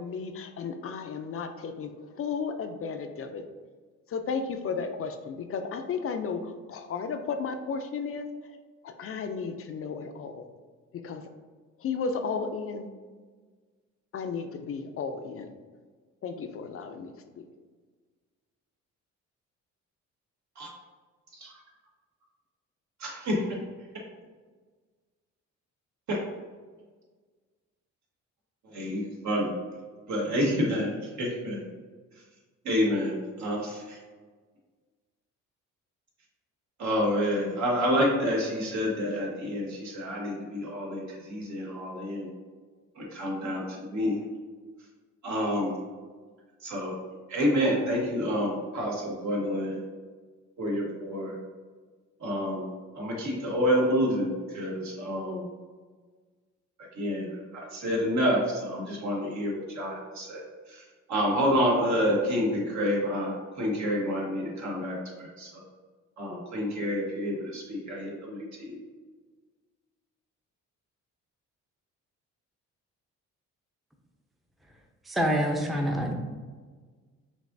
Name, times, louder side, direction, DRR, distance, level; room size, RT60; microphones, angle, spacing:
voice 1, 0.0-3.4 4.1-8.3 8.8-10.4 10.9-11.2 11.8-12.9 14.1-15.5 16.2-17.4, left 5 dB, 50° left, 6 dB, 0.4 m, -34 dB
voice 2, 23.0-23.4 26.1-26.2 28.6-29.5 30.1-31.6 32.6-34.0 36.8-42.3 42.9-44.2 45.2-45.7 46.6-46.9 47.3-49.8 50.6-51.4 52.2-52.6 52.9-55.4 56.8-60.8 61.1-65.5 66.2-68.8, equal, 65° right, -2 dB, 1.4 m, -28 dB
voice 3, 75.1-76.1, equal, ahead, 2 dB, 0.5 m, -26 dB
5.2 x 2.8 x 2.6 m, 1.4 s
cardioid pair, 90°, 30 cm